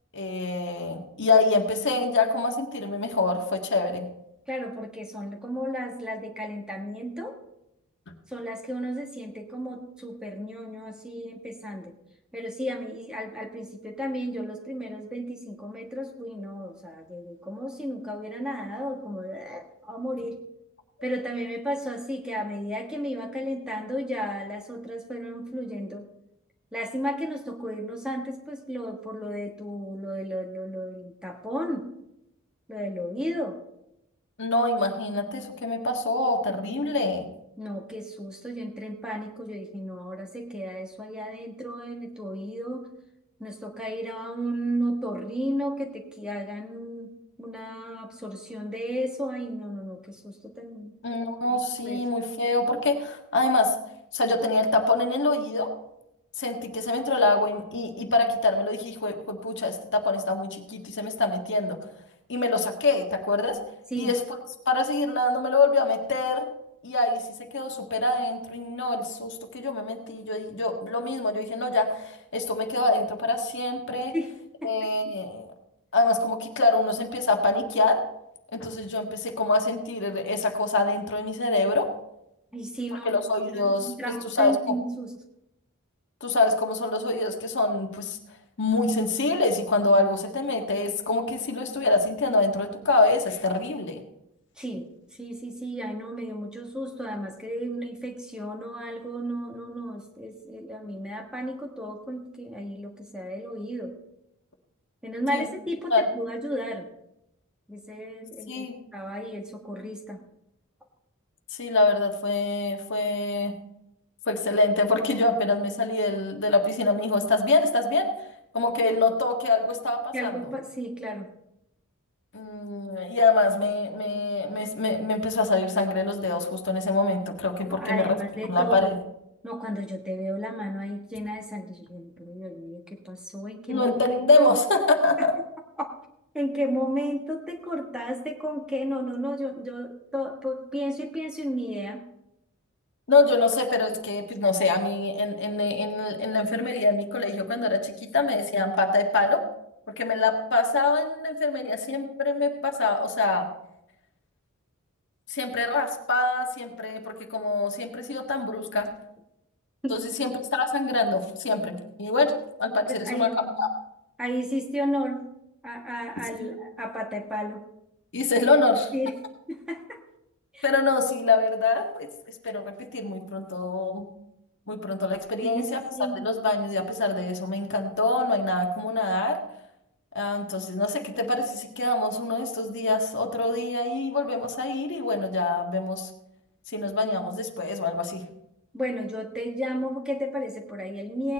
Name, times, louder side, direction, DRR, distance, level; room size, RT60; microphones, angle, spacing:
voice 1, 0.1-4.1 34.4-37.3 51.0-53.7 54.1-55.7 56.4-61.8 62.3-63.6 64.0-64.2 64.7-66.5 66.8-67.3 67.5-74.1 74.6-75.5 75.9-78.0 78.5-81.9 83.1-83.9 84.4-84.5 86.2-88.2 88.6-94.0 105.3-105.5 105.9-106.1 108.5-108.8 111.6-113.6 114.3-118.1 118.5-120.4 122.3-128.2 128.5-129.0 133.7-135.3 143.1-149.4 150.0-153.5 155.3-158.9 159.9-162.3 162.6-163.7 168.1-168.9 170.6-172.1 172.4-174.1 174.7-175.8 176.1-179.4 180.2-186.1 186.7-188.2, left 3 dB, 55° left, 3 dB, 1.6 m, -25 dB
voice 2, 4.5-7.4 8.3-12.0 12.3-20.4 21.0-26.1 26.7-31.9 32.7-33.6 37.6-42.9 43.4-50.9 51.4-51.6 51.8-52.0 63.9-64.1 74.1-74.3 74.6-74.9 82.5-85.1 94.6-104.0 105.0-106.9 107.7-108.6 108.9-110.2 120.1-121.3 127.7-128.9 129.4-133.9 134.4-134.6 135.2-135.3 135.8-135.9 136.3-142.1 159.8-160.0 162.9-163.3 164.2-165.3 165.6-167.6 168.9-169.2 169.5-170.0 170.5-170.7 175.4-176.2 188.7-191.3, equal, 5° right, 2 dB, 1.4 m, -33 dB
18.0 x 9.6 x 4.3 m, 0.82 s
head